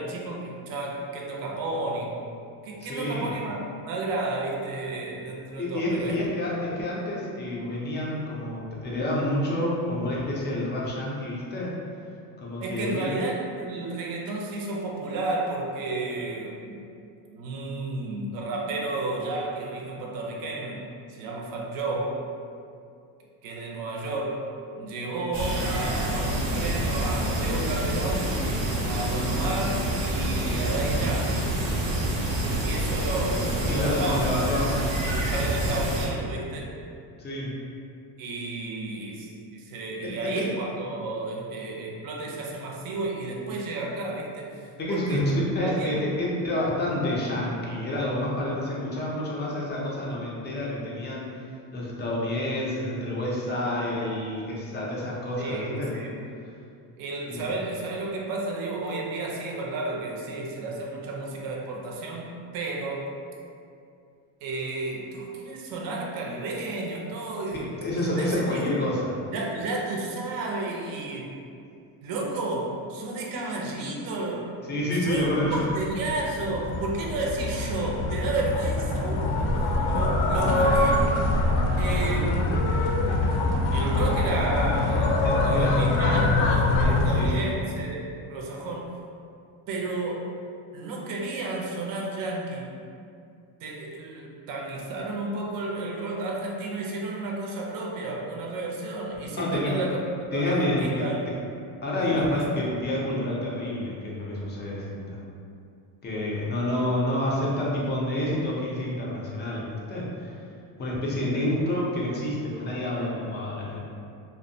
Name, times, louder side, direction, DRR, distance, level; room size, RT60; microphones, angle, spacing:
voice 1, 0.0-2.1 2.6-6.2 12.6-16.8 17.3-22.2 23.4-24.4 24.8-28.4 28.9-31.6 32.6-34.3 34.9-36.8 38.2-44.6 44.9-45.3 45.6-46.2 55.4-56.2 57.0-63.1 64.4-67.7 68.0-68.8 69.3-71.3 72.0-74.5 75.0-81.2 81.8-82.7 83.7-88.9 89.7-90.3 90.7-92.7 93.6-100.0 100.3-101.2 101.9-102.5, right 2 dB, 45° right, -2 dB, 0.5 m, -32 dB
voice 2, 2.9-3.3 5.6-11.8 12.4-13.1 33.7-34.8 37.2-37.6 40.0-40.4 44.8-45.2 45.5-51.4 51.7-55.9 57.3-57.4 67.8-69.2 74.7-75.7 85.2-86.2 86.8-87.5 99.4-99.8 100.3-100.8 101.8-105.2 106.0-110.3 110.8-113.8, left 1 dB, 25° left, -5 dB, 0.4 m, -28 dB
sound 1, 25.3-36.1, right 1 dB, 90° right, 0.8 m, -27 dB
sound 2, 75.2-87.3, left 2 dB, 80° left, 0.5 m, -24 dB
2.6 x 2.1 x 2.6 m, 2.5 s
cardioid pair, 115°, 49 cm